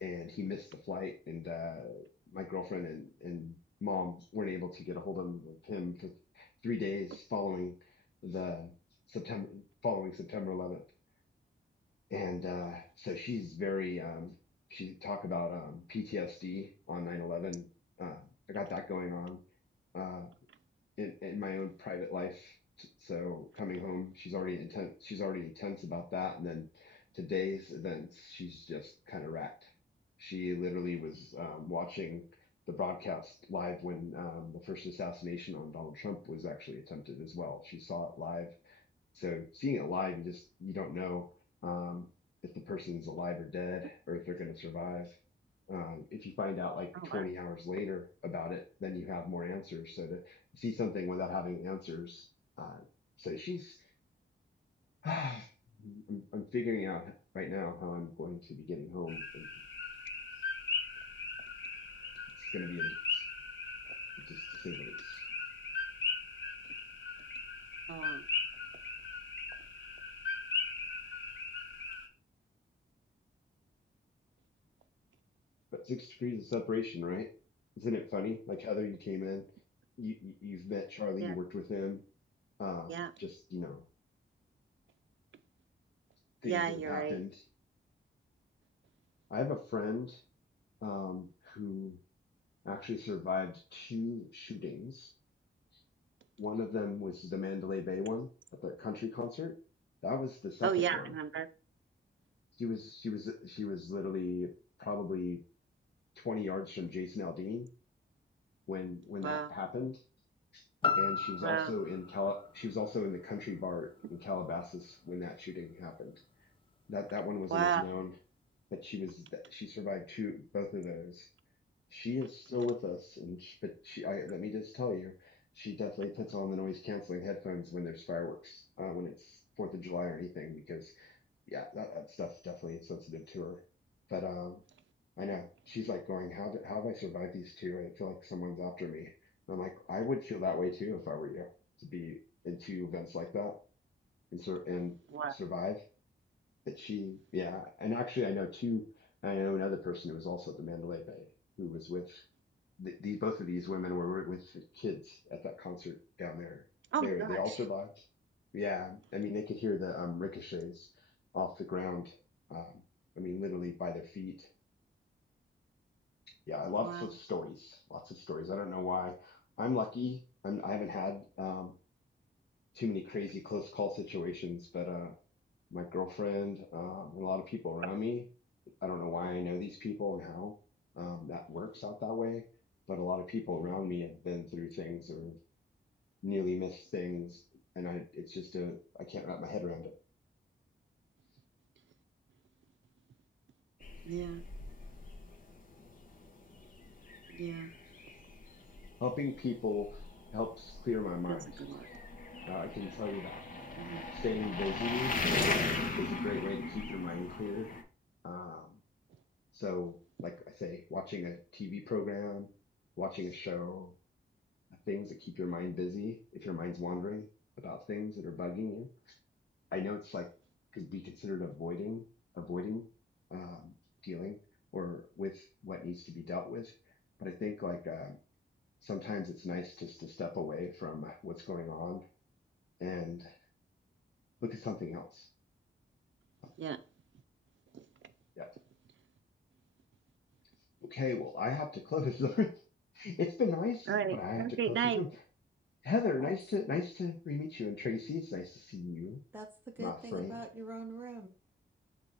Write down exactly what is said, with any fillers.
and he missed the flight, and uh, my girlfriend and, and mom weren't able to get a hold of him for three days following the September following September eleventh. And uh, so she's very, um, she talked about um, P T S D on nine eleven. Uh, I got that going on uh, in, in my own private life. So coming home, she's already intense. She's already intense about that. And then today's events, she's just kind of wrecked. She literally was um, watching the broadcast live when um, the first assassination on Donald Trump was actually attempted as well. She saw it live. So seeing it live, you just, you don't know um, if the person's alive or dead, or if they're going to survive. Um, if you find out like twenty hours later about it, then you have more answers. So to see something without having answers, uh, so she's, I'm, I'm figuring out right now how I'm going to be getting home. And it's going to be, a, just to say the least. Um. But six degrees of separation, right? Isn't it funny? Like, Heather, you came in, you, you you've met Charlie, yeah. You worked with him. Uh, yeah. Just, you know. Yeah, you're happened. Right. I have a friend um, who actually survived two shootings. One of them was the Mandalay Bay one at the country concert. That was the second. Oh yeah, one. I remember. She was she was she was literally probably twenty yards from Jason Aldean when when wow. that happened, and she was wow. also in Cal she was also in the country bar in Calabasas when that shooting happened. That that one wasn't wow. as known, but she was she survived two both of those. She is still with us, and she, but she I, let me just tell you, she definitely puts on the noise canceling headphones when there's fireworks, uh, when it's Fourth of July or anything, because yeah, that, that stuff definitely is sensitive to her. But um. I know. She's like going, how did, how have I survived these two? I feel like someone's after me. And I'm like, I would feel that way too if I were you, to be in two events like that and, sur- and survive. But she, yeah. And actually, I know two, I know another person who was also at the Mandalay Bay who was with, the, the both of these women were with kids at that concert down there. Oh, they, they all survived. Yeah. I mean, they could hear the um, ricochets off the ground. Um, I mean, literally by their feet. Yeah, lots wow. of stories, lots of stories. I don't know why. I'm lucky. I'm, I haven't had um, too many crazy close call situations, but uh, my girlfriend um, and a lot of people around me, I don't know why I know these people and how um, that works out that way, but a lot of people around me have been through things or nearly missed things, and I it's just a, I can't wrap my head around it. Yeah. Yeah. Helping people helps clear my mind. That's a good one. Uh, I can tell you that. Mm-hmm. Staying busy is a great way to keep your mind clear. Um, so, like I say, watching a T V program, watching a show, things that keep your mind busy, if your mind's wandering about things that are bugging you. I know it's like, could be considered avoiding, avoiding um, dealing or with what needs to be dealt with. But I think like uh, sometimes it's nice just to step away from what's going on and look at something else. Yeah. Yeah. Okay, well, I have to close. It's been nice. All right. But I have to close. Night. Heather, nice to nice to re-meet you, and Tracy, it's nice to see you. That's the good thing Frank. About your own room.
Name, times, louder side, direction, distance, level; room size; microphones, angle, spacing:
voice 1, 0.0-2.0 2.3-3.6 3.8-7.9 8.2-8.7 9.1-10.8 12.1-14.3 14.7-17.7 18.0-19.4 19.9-20.3 21.0-29.7 30.2-32.2 32.7-38.8 39.1-41.2 41.6-42.1 42.7-45.2 45.7-52.3 52.6-52.8 53.2-53.9 55.0-55.5 55.8-59.5 62.4-63.3 64.3-65.2 75.8-77.3 77.8-79.4 80.0-82.0 82.6-83.8 86.4-87.4 89.3-90.2 90.8-92.0 92.6-95.1 95.7-95.8 96.4-98.3 98.6-99.5 100.0-101.1 102.6-104.5 104.8-105.4 106.2-107.7 108.7-110.0 110.5-110.6 111.0-116.2 116.9-118.1 118.7-121.3 121.9-131.2 131.5-133.6 134.1-134.6 135.2-139.1 139.5-141.5 141.8-142.2 142.4-143.5 144.3-145.0 145.3-145.8 146.7-151.3 151.6-152.2 152.8-156.6 157.0-158.0 158.5-162.2 162.5-162.7 163.2-164.5 166.5-171.8 172.7-175.1 175.7-178.2 178.8-180.5 181.0-182.4 182.9-185.4 186.2-187.4 187.8-188.8 189.1-189.9 199.0-200.0 200.3-201.6 202.5-203.4 204.1-205.2 206.0-207.7 208.2-208.8 209.5-210.0 210.2-212.5 213.0-213.9 214.9-217.3 217.6-219.2 219.7-220.3 220.7-222.0 222.3-222.9 223.3-223.7 224.0-224.4 224.7-226.7 227.2-228.2 228.8-232.1 232.8-233.4 234.4-235.3 238.4-238.5 240.8-242.5 242.9-245.1 245.8-249.2 249.8-250.4, left 4 dB, 65° left, 0.9 m, -38 dB
sound 1, 59.1-72.1, left 4 dB, 80° left, 1.4 m, -39 dB
voice 2, 67.9-68.3 81.2-81.3 82.9-83.1 86.4-87.2 100.6-101.5 109.2-109.5 111.4-111.7 117.5-117.8 145.1-145.3 156.9-157.6 166.8-167.1 194.1-194.4 197.3-197.7 201.3-201.9 203.8-204.0 236.6-236.8 237.7-237.8 243.9-245.0, right 8 dB, 80° right, 0.5 m, -34 dB
sound 2, 110.8-114.9 115.4-115.5, left 5 dB, 25° left, 0.5 m, -37 dB
sound 3, 193.8-207.8, left 3 dB, 45° left, 1.1 m, -39 dB
voice 3, 249.3-251.3, right 2 dB, 10° right, 1.3 m, -44 dB
6.2 x 3.7 x 4.1 m
wide cardioid pair, 165°, 19 cm